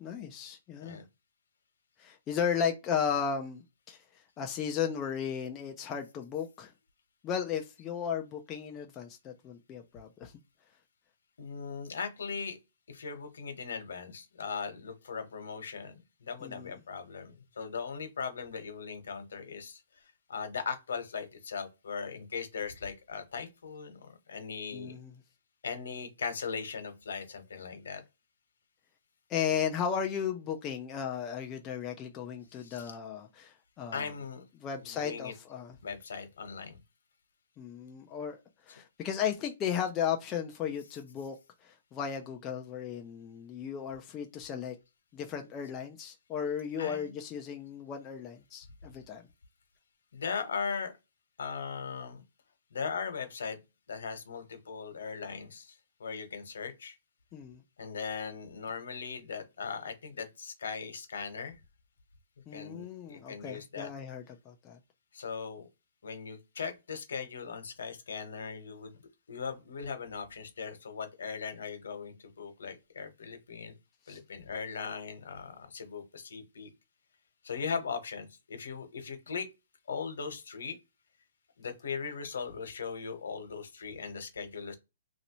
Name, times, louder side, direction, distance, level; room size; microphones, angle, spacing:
voice 1, 0.0-1.0 2.0-3.6 3.9-4.0 4.4-6.7 7.2-10.3 16.4-16.7 24.7-25.1 29.3-34.1 34.6-35.8 37.6-38.4 38.7-41.4 41.6-44.7 45.1-49.2 57.3-57.6 62.5-64.8 74.1-74.2, left 7 dB, 15° left, 0.3 m, -35 dB
voice 2, 11.4-12.6 12.9-16.0 16.2-19.8 20.3-25.0 25.6-28.0 32.5-33.0 33.9-34.4 34.7-35.4 35.8-36.8 38.7-38.8 40.9-41.0 46.8-47.2 50.1-50.9 51.4-52.2 52.7-53.6 53.9-57.0 57.8-61.6 62.5-63.9 65.1-65.7 66.0-69.0 69.3-73.7 74.1-76.7 77.4-79.5 79.9-80.8 81.6-84.7, left 5 dB, 70° left, 1.0 m, -39 dB
3.1 x 2.6 x 2.9 m
hypercardioid pair, 180°, 0 cm